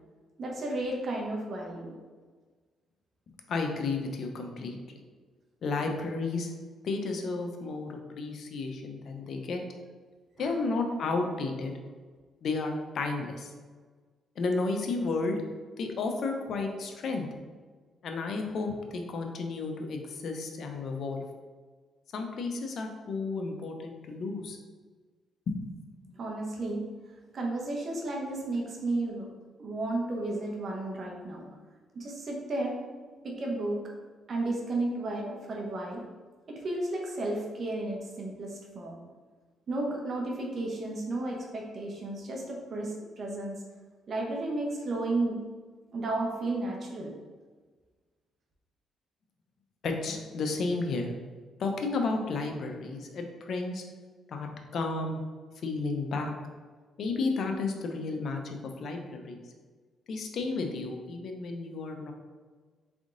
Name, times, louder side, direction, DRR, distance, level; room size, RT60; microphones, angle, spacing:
voice 1, 0.4-2.0 10.4-10.6 26.2-26.8 27.3-29.3 29.6-31.5 31.9-32.8 33.2-33.8 34.3-36.0 36.5-39.0 39.7-43.6 44.1-45.4 45.9-47.1, right 2 dB, 50° right, -1 dB, 1.0 m, -33 dB
voice 2, 3.5-4.8 5.6-6.5 6.8-9.6 10.4-11.7 12.4-13.5 14.4-15.4 15.8-17.3 18.0-21.2 22.1-24.6 25.5-25.6 26.1-26.2 49.8-51.1 51.6-53.8 54.3-55.2 55.6-56.3 57.0-59.4 60.1-62.1, left 3 dB, 60° left, 4 dB, 0.7 m, -32 dB
3.6 x 3.6 x 3.8 m, 1.4 s
cardioid pair, 90°, 0 cm